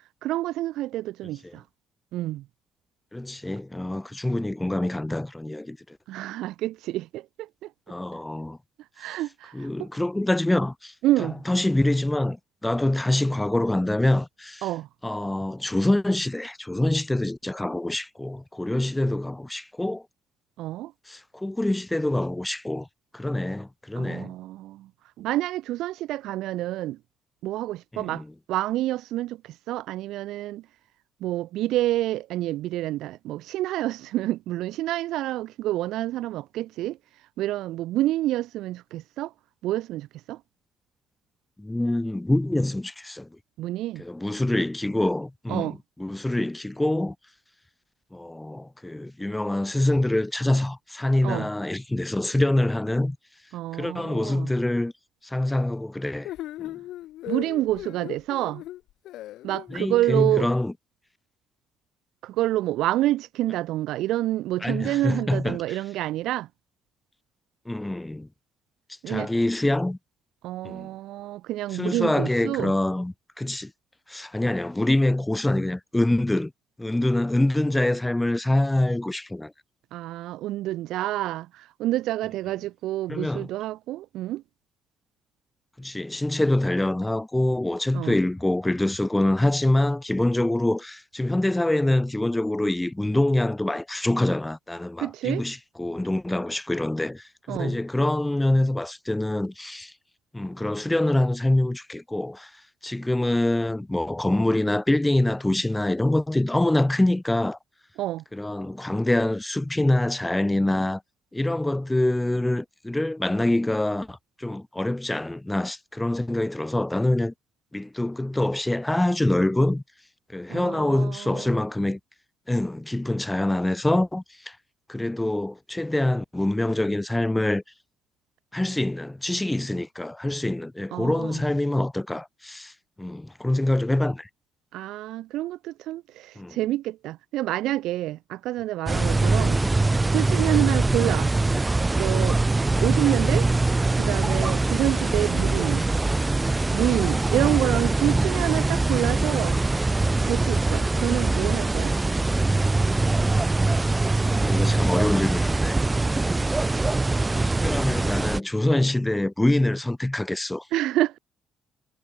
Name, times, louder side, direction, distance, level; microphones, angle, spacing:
voice 1, 0.2-1.6 2.1-2.5 6.1-7.7 9.0-9.9 11.0-11.4 14.6-14.9 20.6-20.9 24.0-24.9 25.2-27.0 27.4-28.2 28.5-30.7 31.2-37.0 37.4-39.3 39.6-40.4 43.6-44.0 45.5-45.8 51.2-51.5 53.5-54.5 57.3-58.6 59.4-60.5 62.2-66.5 69.0-69.3 70.4-72.7 79.9-84.4 87.9-88.2 95.0-95.4 97.5-97.8 108.0-108.2 120.5-121.6 130.9-131.4 134.7-139.6 140.1-141.3 142.0-142.4 142.8-143.5 143.9-145.8 146.7-149.6 150.2-151.9 160.7-161.2, right 15 dB, 85° right, 7.3 m, -28 dB
voice 2, 3.1-5.8 7.9-8.6 9.5-10.9 11.5-14.7 15.0-20.0 21.1-22.9 23.1-24.3 27.9-28.3 41.6-43.3 44.0-47.2 48.1-53.2 53.7-54.9 55.2-56.3 56.6-56.7 59.7-60.7 64.6-65.8 67.7-68.3 69.1-70.0 70.6-70.9 71.7-73.7 74.1-76.5 76.8-79.5 83.1-83.5 85.8-99.9 100.3-102.5 102.8-107.6 108.3-111.0 111.3-117.3 117.7-119.8 120.3-122.0 122.5-124.6 124.9-127.6 128.5-132.7 133.0-134.3 136.4-136.6 139.4-139.8 142.6-142.8 144.9-145.0 154.2-155.8 157.6-160.7, left 1 dB, 5° left, 2.1 m, -25 dB
sound 1, 56.2-60.4, left 14 dB, 85° left, 4.3 m, -38 dB
sound 2, 138.9-158.4, right 2 dB, 15° right, 0.8 m, -23 dB
cardioid pair, 150°, 0 cm